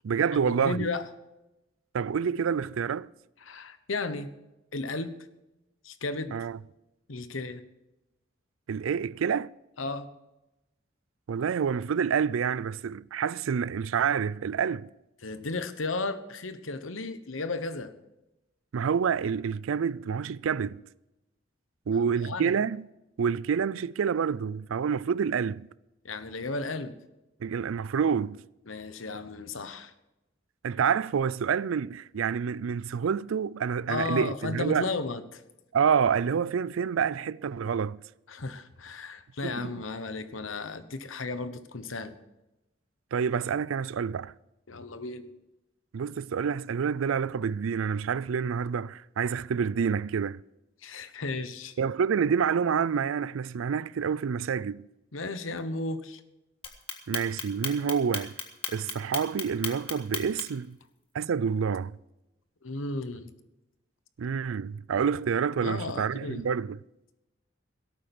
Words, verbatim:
بجد طب اديني والله. بقى. طب قول لي كده الاختيارات. يعني القلب، الكبد، اه. الكلى. الايه، الكلى؟ اه. والله هو المفروض القلب يعني، بس حاسس ان مش عارف القلب. تديني اختيار اخير كده تقول لي الاجابه كذا. ما هو ال- الكبد، ما هوش الكبد. يعني والكلى. والكلى مش الكلى برضو، فهو المفروض القلب. يعني الاجابه القلب. المفروض. ماشي يا عم صح. انت عارف هو السؤال من يعني من من سهولته انا انا اه قلقت اللي فانت هو. متلخبط. اه، اللي هو فين فين بقى الحتة الغلط. لا يا عم عيب عليك، ما انا اديك حاجه برضو تكون سهله. طيب اسالك انا سؤال بقى. يلا بينا. بص السؤال اللي هساله لك ده له علاقة بالدين، انا مش عارف ليه النهارده عايز اختبر دينك كده. ماشي. هي المفروض ان دي معلومة عامة يعني، احنا سمعناها كتير قوي في المساجد. ماشي يا عم قول. ماشي، مين هو الصحابي الملقب باسم اسد الله؟ امم امم اقول اختيارات ولا مش اه هتعرفني اكيد. برضه؟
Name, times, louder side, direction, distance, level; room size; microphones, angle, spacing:
voice 1, 0.0-0.9 1.9-3.1 6.3-6.6 8.7-9.5 11.3-14.9 18.7-20.8 21.9-22.8 23.2-25.7 27.4-28.4 30.6-34.9 35.7-38.0 39.4-39.8 43.1-44.3 45.9-50.4 51.8-54.9 57.1-58.4 58.7-60.8 61.1-61.9 64.2-66.8, right 6 dB, 90° right, 0.4 m, -28 dB
voice 2, 0.6-1.1 3.4-4.3 4.7-5.2 5.8-6.4 7.1-7.6 9.8-10.1 15.2-17.9 21.9-22.5 26.0-26.9 28.7-29.9 33.9-35.4 38.3-42.2 44.7-45.3 50.8-51.8 55.1-56.2 62.6-63.3 65.6-66.4, left 3 dB, 85° left, 1.1 m, -34 dB
Clock, 56.6-60.7, left 6 dB, 25° left, 1.6 m, -34 dB
17.0 x 8.8 x 6.0 m
head